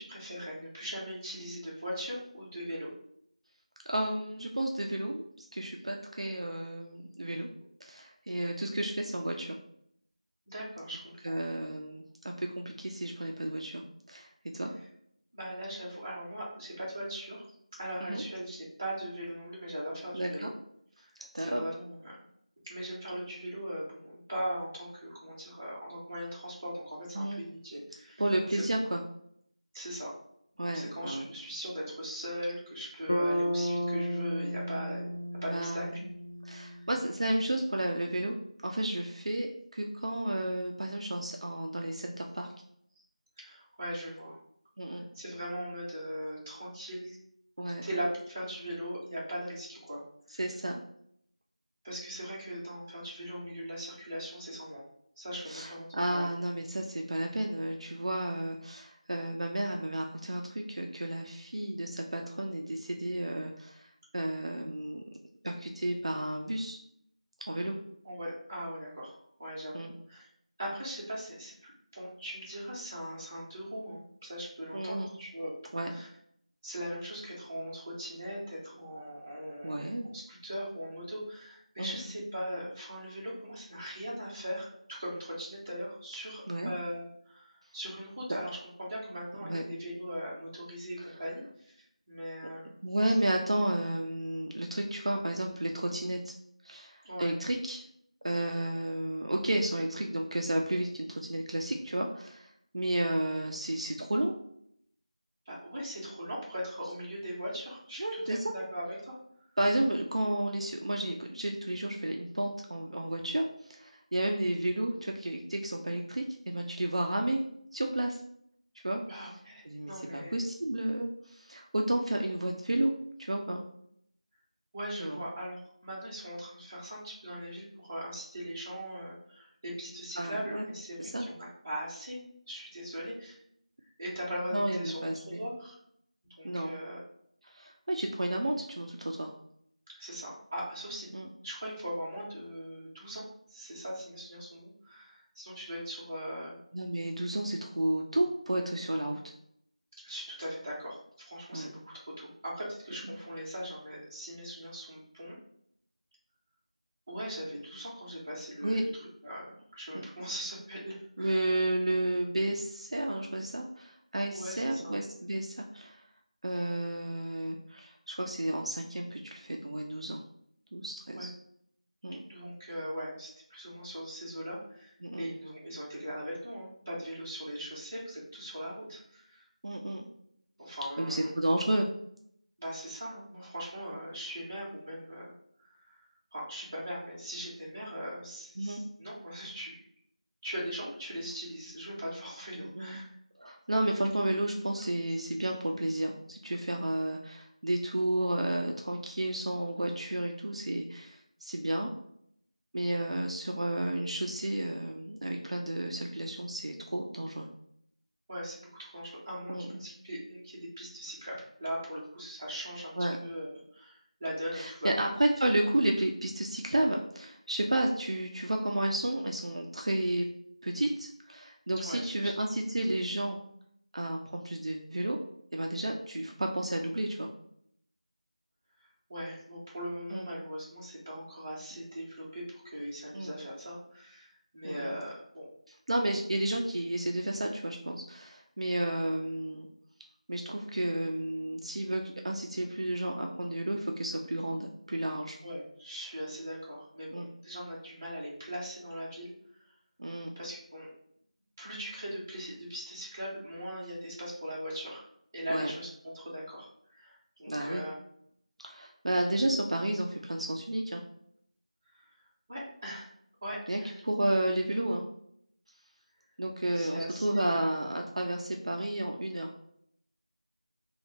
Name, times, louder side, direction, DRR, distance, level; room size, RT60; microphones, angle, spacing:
voice 1, 0.0-2.9 10.5-11.1 15.3-17.5 17.8-20.5 21.0-21.1 21.4-22.2 22.6-28.2 28.5-28.6 29.7-30.1 30.7-35.1 35.4-36.0 36.5-36.9 43.4-44.4 44.9-47.2 47.8-50.0 50.3-50.4 51.8-54.8 55.2-56.3 67.5-67.6 68.0-69.7 70.1-70.3 70.6-75.5 75.9-76.1 76.6-79.8 80.0-91.7 92.1-92.7 97.0-97.3 102.9-103.0 105.5-109.2 119.1-120.4 124.7-132.2 132.5-133.4 134.0-135.8 136.4-137.0 139.9-141.1 141.4-143.2 143.5-146.6 150.0-151.8 152.2-155.4 157.1-158.9 159.2-161.4 164.3-164.9 171.1-171.3 172.3-179.4 180.6-181.3 182.6-185.3 185.6-186.0 186.3-189.8 190.4-193.1 208.3-215.1 221.8-222.3 229.1-235.4 245.4-249.3 250.4-250.9 251.6-255.0 255.3-255.9 256.1-258.0 262.0-262.1 262.5-263.1 263.4-264.0 266.7-267.7, equal, 15° right, -7 dB, 0.8 m, -40 dB
voice 2, 3.9-7.5 7.8-9.6 11.2-14.3 14.5-14.7 18.0-18.2 20.1-20.5 21.3-21.6 27.1-27.4 28.2-29.0 30.6-31.3 35.5-35.9 36.5-38.4 38.6-42.5 44.8-45.1 47.6-47.8 50.4-50.8 55.5-63.9 64.1-65.0 65.4-66.8 67.5-67.8 69.7-69.9 74.7-75.1 75.7-75.9 79.6-80.1 81.8-82.0 86.5-86.7 89.4-89.6 92.8-96.3 96.6-97.8 98.2-104.3 108.0-108.5 109.6-113.4 113.7-117.4 117.7-118.2 118.8-119.0 119.6-122.9 123.2-123.6 125.0-125.2 130.2-130.7 131.0-131.3 134.5-135.4 136.4-136.7 137.4-139.3 141.1-141.3 146.7-149.2 151.5-151.7 153.1-153.2 158.6-158.8 159.9-160.1 161.2-166.0 166.4-170.2 170.7-171.3 172.0-172.2 175.0-175.3 179.6-180.1 181.0-181.9 188.6-188.8 192.6-193.0 193.4-201.9 202.7-207.5 209.5-209.8 213.0-213.2 214.5-220.3 220.6-223.4 223.9-225.2 225.5-227.3 230.1-230.3 233.1-233.3 234.6-234.9 235.9-239.7 240.3-245.4 247.1-247.3 250.0-250.3 255.5-255.7 257.5-257.8 258.6-261.0 263.7-265.0 266.4-269.5, right 1 dB, 55° right, 2 dB, 0.4 m, -32 dB
Bass guitar, 33.1-37.2, equal, 20° left, 0.5 m, -33 dB
3.0 x 2.2 x 3.2 m, 0.68 s
figure-of-eight pair, 175°, 4 cm